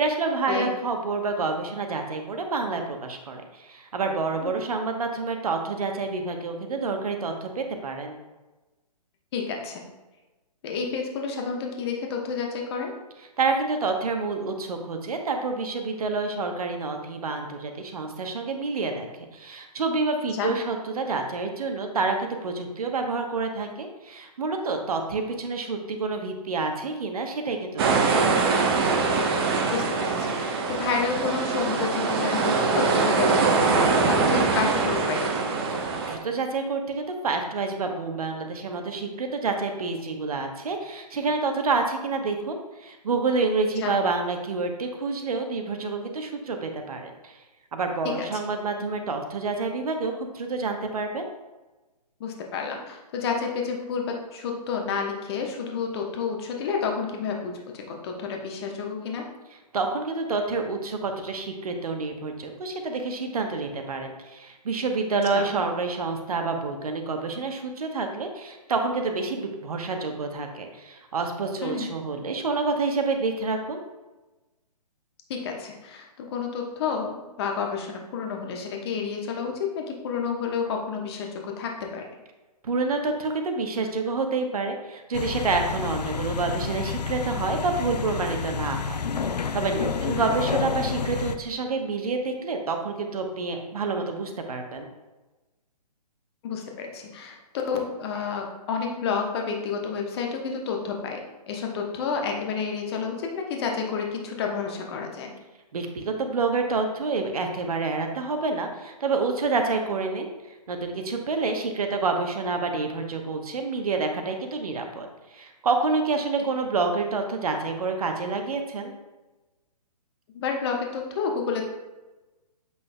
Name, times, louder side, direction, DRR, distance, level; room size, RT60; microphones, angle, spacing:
voice 1, 0.0-8.2 13.4-19.1 19.3-28.2 35.8-47.4 47.7-51.2 59.7-73.8 82.6-89.0 89.5-94.9 105.7-118.9, right 3 dB, 65° right, 4 dB, 1.0 m, -28 dB
voice 2, 9.3-9.8 10.6-12.9 20.3-20.5 28.3-28.4 29.7-35.5 43.8-43.9 52.2-59.3 65.3-65.5 71.6-71.9 75.3-82.0 90.0-90.3 96.4-97.4 97.7-101.2 101.5-105.3 120.3-121.6, left 5 dB, 40° left, 1 dB, 1.1 m, -30 dB
sound 1, 27.8-36.2, right 4 dB, 40° right, 0.8 m, -23 dB
sound 2, 85.1-91.4, left 5 dB, 80° left, 0.5 m, -30 dB
7.8 x 5.6 x 2.2 m, 1.1 s
figure-of-eight pair, 130°, 21 cm